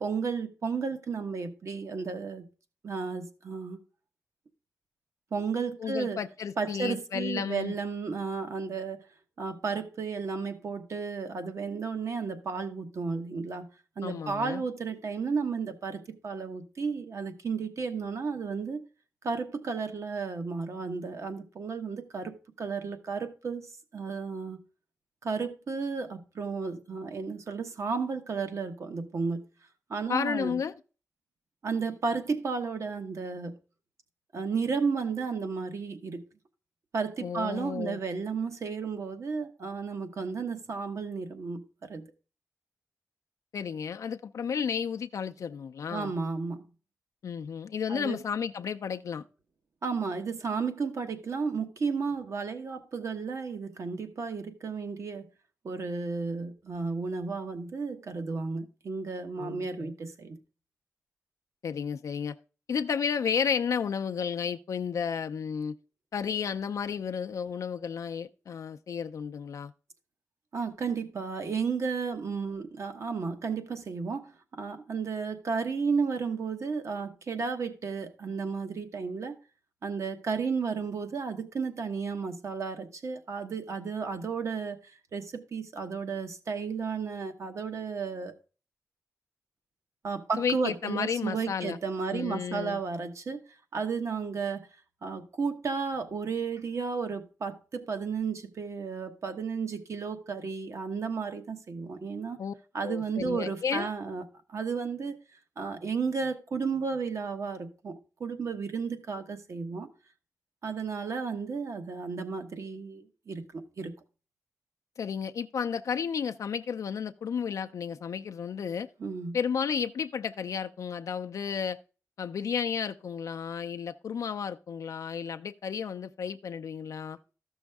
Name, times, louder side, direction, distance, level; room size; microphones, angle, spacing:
voice 1, 0.0-2.5 2.8-3.8 5.3-6.2 6.6-9.1 9.4-13.7 14.0-18.9 19.2-24.6 25.2-29.4 29.9-30.6 31.6-33.6 34.3-36.2 36.9-42.1 45.9-46.6 47.9-48.2 49.8-55.3 55.6-60.4 70.5-79.4 79.8-88.3 90.0-93.4 93.7-94.7 95.0-102.4 102.7-105.2 105.6-109.9 110.6-113.9 119.0-119.4, right 5 dB, 60° right, 1.1 m, -33 dB
voice 2, 5.8-7.7 14.0-14.6 30.1-30.7 37.2-38.0 43.5-46.1 47.2-49.2 59.4-59.9 61.6-62.4 62.7-65.8 66.1-69.7 90.4-91.8 92.1-92.8 102.4-102.5 102.8-103.9 115.0-118.9 119.3-121.8 122.2-127.2, left 7 dB, 75° left, 0.4 m, -32 dB
13.5 x 6.2 x 3.4 m
wide cardioid pair, 150°, 6 cm